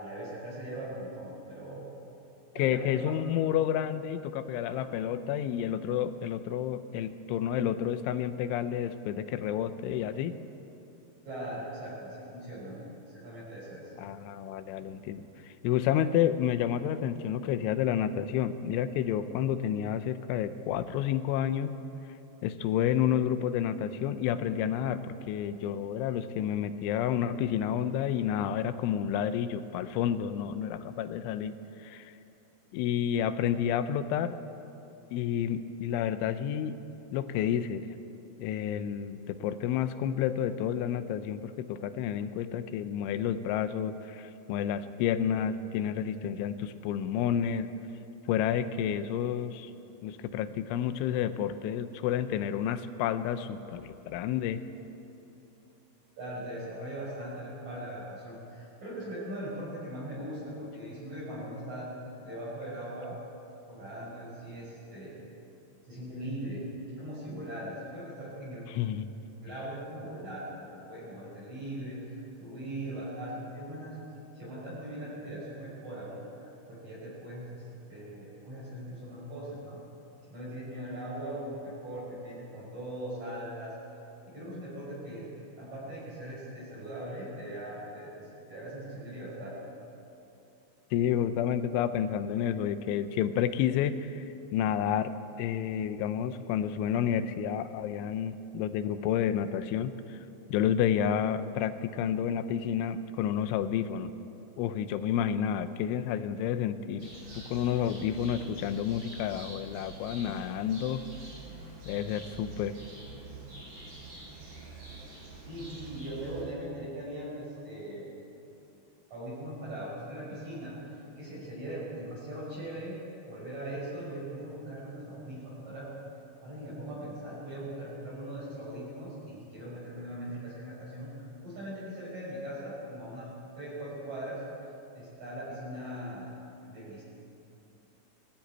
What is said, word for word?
ves, acá se lleva lo mismo, pero Que, que es un muro grande y toca pegarle a la pelota y el otro, el otro, el turno del otro es también pegarle después de que rebote y así. claro, exacto, así funciona. Exactamente eso es. Ah, vale, vale, entiendo. Y justamente me llamó la atención lo que decías de la natación. Mira que yo cuando tenía cerca de cuatro o cinco años estuve en unos grupos de natación y aprendí a nadar porque yo era los que me metía a una piscina honda y nadaba era como un ladrillo para el fondo, no, no era capaz de salir. Y aprendí a flotar y, y la verdad sí, lo que dices, el deporte más completo de todos es la natación porque toca tener en cuenta que mueves los brazos, mueves las piernas, tienes resistencia en tus pulmones, fuera de que esos, los que practican mucho ese deporte suelen tener una espalda súper grande. Claro, te desarrolla bastante la espalda, la natación. Creo que es uno de los deportes que más me gusta porque siento que cuando uno está debajo del agua o nadando en sí, este, se siente libre. Es como si volaras. Siento que estar en el, el agua es como volar, como que puedes moverte libre, subir, bajar. Siento que es una, si aguantas muy bien la respiración, mejor aún, porque ya te puedes, este, puedes hacer incluso más cosas, ¿no? Si no le tienes miedo al agua, mucho mejor, te metes con todo, saltas. Y creo que es un deporte que, aparte de que sea este, saludable, te da, te, te da la sensación de libertad. Sí, justamente estaba pensando en eso, de que siempre quise nadar, eh, digamos, cuando estuve en la universidad, habían los de grupo de natación, yo los veía practicando en la piscina con unos audífonos. Uf, y yo me imaginaba qué sensación se debe sentir tú con unos audífonos escuchando música debajo del agua, nadando, debe ser súper. Sí, sí, sí, yo, yo también me enteré que habían este, audífonos para usar en la piscina, que se- sería de- demasiado chévere volver a eso. Voy a, voy a buscarme unos audífonos. Ahora, ahora que me pongo a pensar, voy a buscar comprarme uno de esos audífonos y quiero meterme nuevamente en clases de natación. Justamente aquí cerca de mi casa, como a unas tres cuatro cuadras, está la piscina de Cristal.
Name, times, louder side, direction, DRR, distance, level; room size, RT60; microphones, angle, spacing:
voice 1, 0.0-1.9 2.5-3.2 11.2-13.9 56.2-61.9 62.2-63.1 63.7-65.1 65.9-66.6 66.9-68.6 69.4-77.6 77.9-79.8 80.3-83.7 84.3-85.3 85.5-89.5 115.5-118.0 119.1-120.8 121.2-125.9 126.4-134.4 134.9-136.4 136.7-137.1, right 1 dB, 40° right, -7 dB, 6.2 m, -40 dB
voice 2, 2.6-10.3 14.0-21.7 22.4-32.1 32.7-34.4 35.1-36.8 37.1-37.9 38.4-47.7 48.3-49.7 50.0-54.6 68.7-69.1 90.9-94.2 94.5-95.1 95.4-100.2 100.5-104.1 104.6-111.0 111.9-112.8, left 9 dB, 90° left, 11 dB, 3.2 m, -30 dB
sound 1, 107.0-116.4, right 2 dB, 60° right, 7.2 m, -46 dB
20.0 x 13.0 x 9.9 m, 2.8 s
omnidirectional pair, 5.4 m